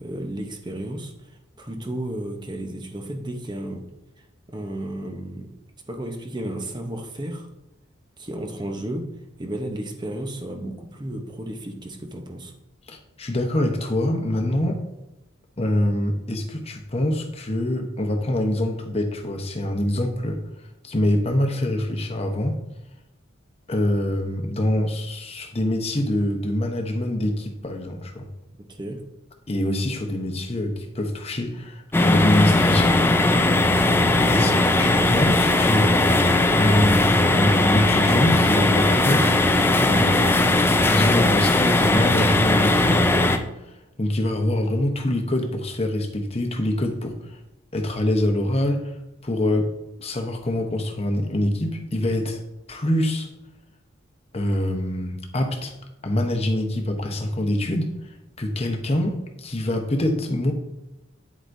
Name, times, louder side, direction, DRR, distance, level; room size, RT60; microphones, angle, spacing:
voice 1, 0.0-1.1 1.6-3.9 4.5-5.5 5.9-7.5 8.2-9.1 9.4-12.5 28.6-29.0 34.3-34.6, right 1 dB, 20° right, 4 dB, 0.9 m, -33 dB
voice 2, 12.9-14.8 15.6-20.4 20.8-22.6 23.7-28.3 29.5-33.1 34.3-34.5 34.8-35.9 36.5-39.5 39.8-43.1 43.6-47.4 47.7-48.9 49.2-49.7 50.0-52.4 52.7-53.3 54.3-55.7 56.0-57.9 58.4-60.5, left 1 dB, 30° left, 3 dB, 1.0 m, -24 dB
sound 1, 31.9-43.4, left 2 dB, 10° left, 0.4 m, -19 dB
9.3 x 7.9 x 2.7 m, 0.92 s
head